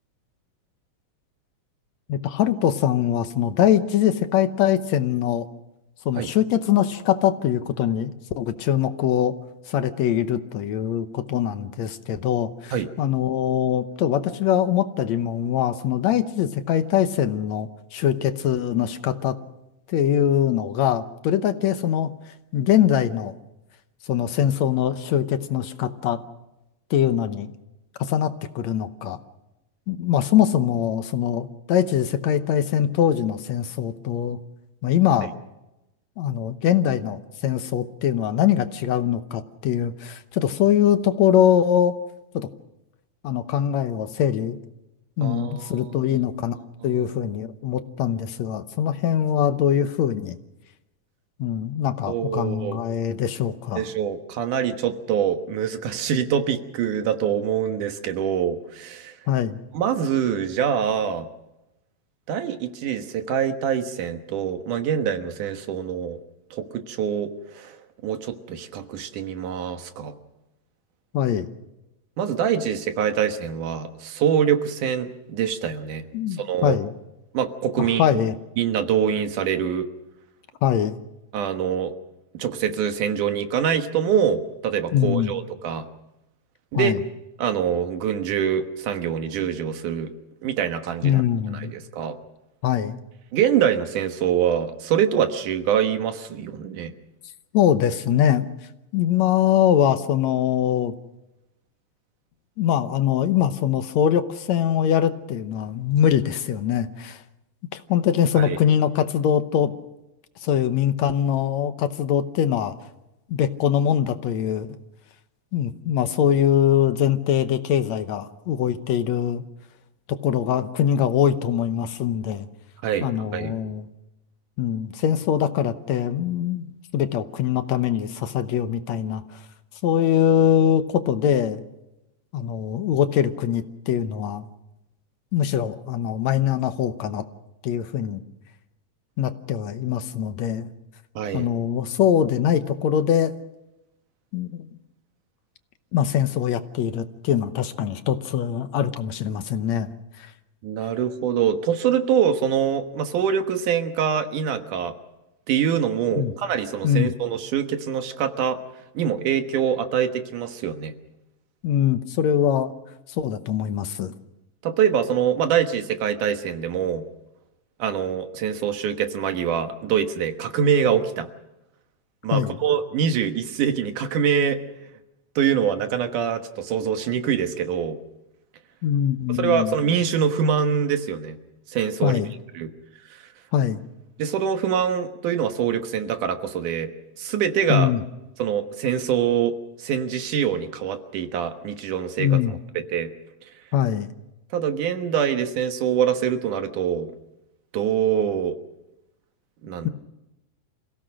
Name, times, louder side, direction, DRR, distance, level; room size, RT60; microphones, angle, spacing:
voice 1, 2.1-5.5 6.1-9.3 9.7-19.4 19.9-22.1 22.5-23.3 24.1-26.2 26.9-27.5 28.0-29.2 29.9-34.4 34.8-35.3 36.2-41.9 42.3-42.5 43.2-44.6 45.2-46.6 46.8-50.4 51.4-53.9 59.3-59.6 71.1-71.5 76.1-76.9 77.8-78.4 80.6-81.0 84.9-85.3 86.8-87.0 91.0-91.7 92.6-93.0 97.5-98.5 98.9-101.0 102.6-107.2 107.7-109.7 110.4-112.7 113.3-114.8 115.5-119.4 120.1-122.5 123.0-123.9 124.6-129.2 129.8-131.6 132.3-134.5 135.3-137.2 137.6-138.2 139.2-140.7 141.3-143.3 144.3-144.7 145.9-149.9 150.2-150.3 156.2-156.3 156.8-157.1 161.6-162.7 163.1-164.1 172.3-172.6 178.8-179.7 182.0-182.3 183.5-183.8 187.7-188.0 192.2-192.6 193.7-194.1 199.8-199.9, left 10 dB, 70° left, 10 dB, 2.1 m, -22 dB
voice 2, 45.2-45.9 46.8-47.1 52.1-52.8 53.8-59.1 59.7-61.3 62.3-66.2 66.5-67.3 67.6-67.8 68.0-70.1 72.2-76.0 76.4-76.8 77.3-78.2 78.6-79.9 81.3-81.9 82.3-85.9 86.7-87.0 87.4-90.1 90.4-91.2 91.5-92.2 93.3-96.9 108.4-108.6 122.8-123.6 141.2-141.5 150.6-154.9 155.5-158.6 158.9-160.9 164.6-167.0 167.8-171.3 172.2-174.6 175.4-178.0 179.4-181.4 181.7-182.2 182.5-182.7 184.2-187.9 188.4-192.4 192.9-193.1 194.5-197.1 197.7-198.6 199.6-199.9, right 8 dB, 85° right, 7 dB, 2.9 m, -24 dB
27.5 x 16.5 x 6.4 m, 0.94 s
omnidirectional pair, 3.5 m